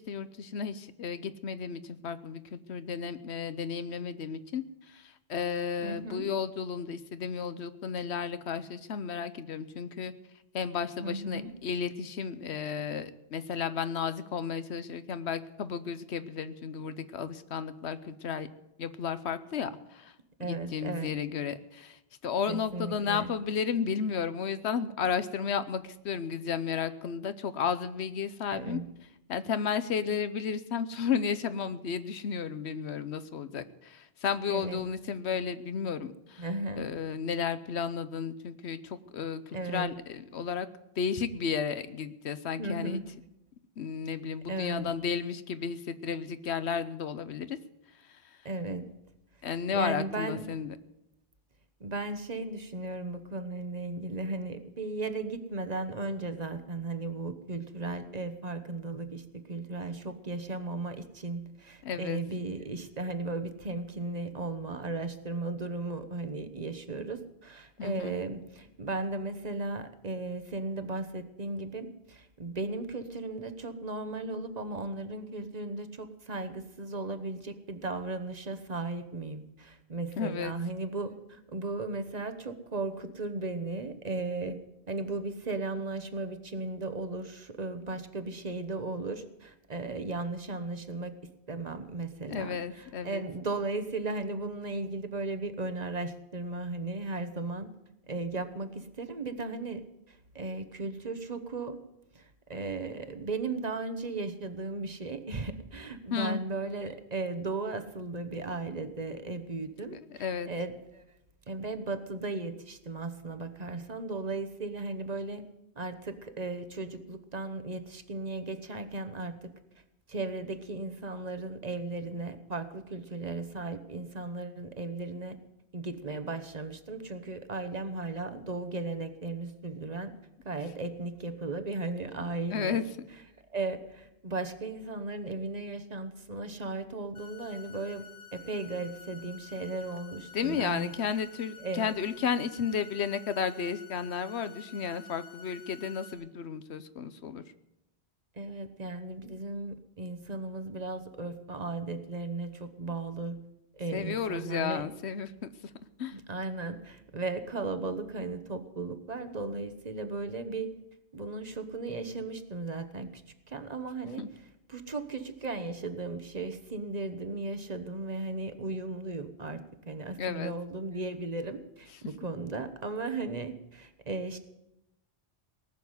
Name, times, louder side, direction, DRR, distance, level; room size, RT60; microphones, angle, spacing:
voice 1, 0.0-4.6 4.9-5.0 5.3-10.1 10.5-18.5 18.8-20.1 20.4-22.0 22.2-28.8 29.3-36.5 36.8-40.7 41.0-43.0 43.8-47.6 49.4-50.7 61.8-62.2 67.8-68.1 80.2-80.5 92.3-93.3 106.1-106.4 110.2-110.5 132.5-132.8 140.3-147.4 153.9-155.3 156.0-156.1 164.2-164.3 170.2-170.5, left 6 dB, 75° left, 13 dB, 1.1 m, -33 dB
voice 2, 5.8-6.3 11.0-11.5 20.4-21.1 22.5-23.3 28.5-28.9 34.5-34.9 36.4-36.9 39.5-39.9 42.6-43.1 44.5-45.0 48.4-48.9 49.7-50.5 51.8-84.6 84.9-91.1 91.5-97.7 98.1-101.8 102.1-111.0 111.5-115.4 115.8-119.5 120.1-125.4 125.7-130.1 130.4-132.8 133.5-138.0 138.3-141.2 141.6-141.9 148.4-153.4 153.7-154.9 156.1-160.7 161.1-163.2 163.5-164.2 164.7-174.4, right 3 dB, 40° right, 9 dB, 1.2 m, -36 dB
sound 1, 137.1-146.1, left 8 dB, 45° left, 3.1 m, -50 dB
18.5 x 7.0 x 9.7 m, 0.88 s
omnidirectional pair, 1.1 m